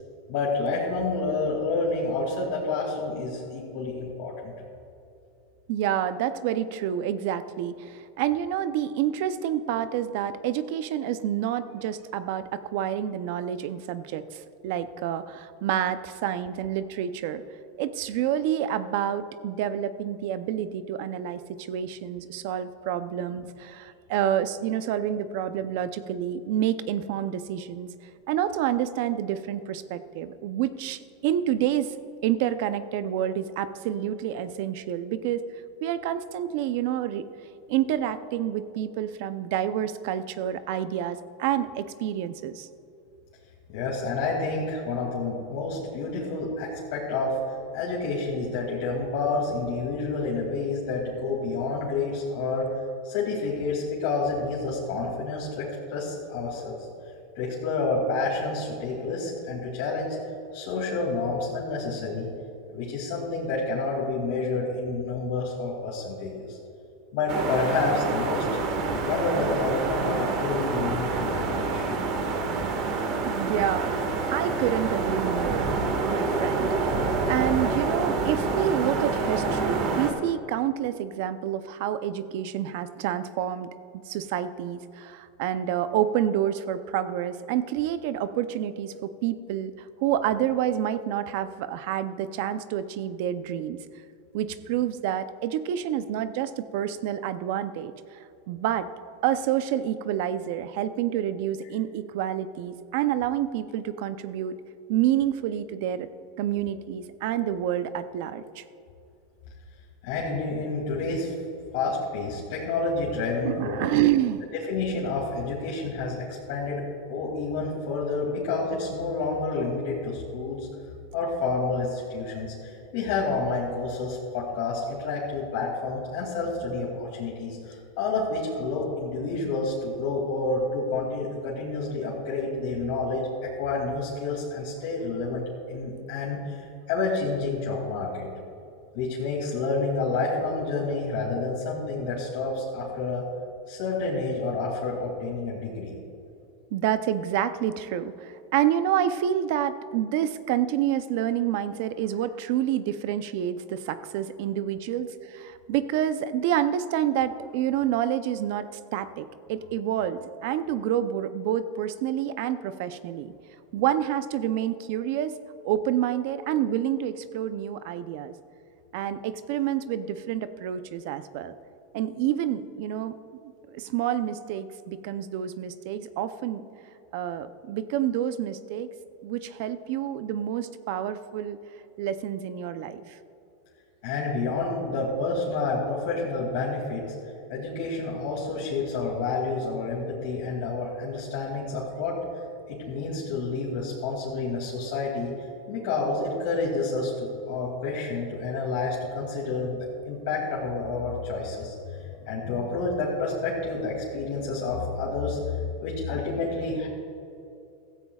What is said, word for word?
But lifelong lear- learning outside the classroom is equally important. Yeah, that's very true, exactly. And you know, the interesting part is that education is not just about acquiring the knowledge in subjects like uh, math, science, and literature. It's really about developing the ability to analyze situations, solve problems, uh, s- you know, solving the problem logically, make informed decisions, and also understand the different perspective, which in today's interconnected world is absolutely essential because we are constantly you know re- interacting with people from diverse culture ideas and experiences. Yes, and I think one of the most beautiful aspect of education is that it empowers individual in a ways that go beyond grades or certificates because it gives us confidence to express ourselves, to explore our passions, to take risks, and to challenge social norms when necessary, which is something that cannot be measured in numbers or percentages. But perhaps the most valuable outcome of fully meaningful education. Yeah, I couldn't agree more, my friend. And you know, if we look at history, we see countless examples of how education has transformed societies and uh, opened doors for progress and created opportunities for people who otherwise might not have uh, had the chance to achieve their dreams, which proves that education is not just a personal advantage but a social equalizer helping to reduce inequalities and allowing people to contribute meaningfully to their communities and the world at large. And in, in today's fast paced, technology driven world, the definition of education has expanded o- even further because it's no longer limited to schools or formal institutions. We have online courses, podcasts, interactive platforms, and self study opportunities, all of which allow individuals to grow or to continue, continuously upgrade their knowledge, acquire new skills, and stay relevant in an ever changing job market, which makes learning a lifelong journey rather than something that stops after a certain age or after obtaining a degree. That's exactly true. And you know, I feel that this continuous learning mindset is what truly differentiates the success individuals because they understand that, you know, knowledge is not static, it evolves. And to grow bo- both personally and professionally, one has to remain curious, open minded, and willing to explore new ideas and experiments with different approaches as well. And even, you know, small mistakes becomes those mistakes often uh, become those mistakes which help you the most powerful lessons in your life. And beyond the personal and professional benefits, education also shapes our values, our empathy, and our understandings of what it means to live responsibly in a society because it encourages us to uh, question, to analyze, to consider the impact of our, our choices, and to approach that perspective, the experiences of others, which ultimately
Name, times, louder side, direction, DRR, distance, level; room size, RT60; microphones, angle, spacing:
voice 1, 0.3-4.5 43.7-47.4 47.7-52.7 53.0-56.9 57.3-60.2 60.5-62.3 62.7-66.6 67.1-68.6 69.0-72.0 110.0-111.3 111.7-114.0 114.7-116.8 117.1-120.7 121.1-135.4 135.7-138.3 138.9-143.2 143.7-146.0 184.0-187.1 187.5-192.2 192.7-195.3 195.7-206.9, left 3 dB, 65° left, -4 dB, 2.5 m, -29 dB
voice 2, 5.7-17.4 17.8-27.9 28.3-35.4 35.8-37.3 37.7-42.7 73.2-73.9 74.3-75.7 76.1-93.8 94.3-98.2 98.5-98.9 99.2-104.6 104.9-106.1 106.4-108.6 113.4-114.4 146.7-163.3 163.7-165.3 165.6-168.3 168.9-171.5 171.9-173.1 173.7-176.6 177.1-178.9 179.2-181.6 182.0-183.2, right 11 dB, 65° right, 12 dB, 0.6 m, -28 dB
sound 1, 67.3-80.1, right 3 dB, 50° right, 1.7 m, -27 dB
16.0 x 14.0 x 2.4 m, 2.7 s
supercardioid pair, 135°, 0 cm